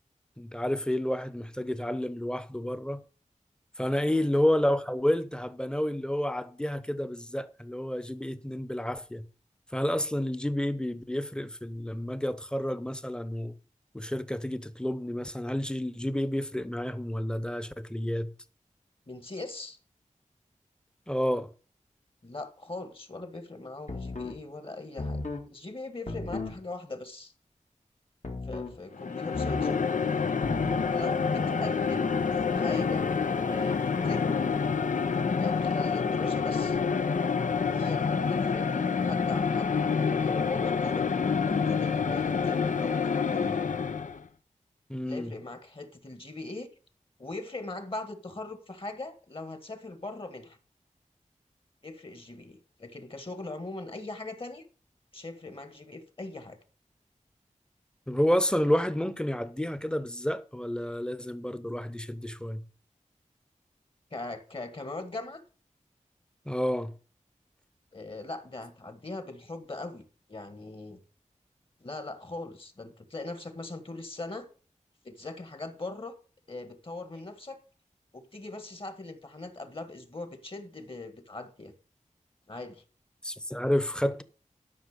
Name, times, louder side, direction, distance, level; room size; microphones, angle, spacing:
voice 1, 0.4-3.0 3.8-9.3 9.7-13.5 13.9-18.3 21.1-21.5 44.9-45.3 58.1-62.6 66.4-66.9 83.2-84.2, left 1 dB, 5° left, 0.8 m, -30 dB
voice 2, 19.1-19.8 22.2-25.2 25.5-27.3 28.4-30.0 30.9-32.2 32.4-33.1 33.5-34.4 35.4-36.8 37.6-39.7 40.2-41.1 41.4-43.6 45.0-46.7 47.2-50.6 51.8-54.7 55.1-56.6 64.1-65.4 67.9-71.0 71.8-74.5 75.0-76.1 76.5-77.6 78.1-81.7 82.5-82.8, left 2 dB, 40° left, 1.8 m, -40 dB
sound 1, 23.9-24.4 25.0-25.4 26.1-26.6 28.2-28.8 29.3-29.8 30.4-30.9, left 3 dB, 65° left, 2.0 m, -35 dB
sound 2, 28.9-44.3, left 5 dB, 80° left, 0.7 m, -27 dB
12.0 x 5.8 x 6.7 m
wide cardioid pair, 80°, 13 cm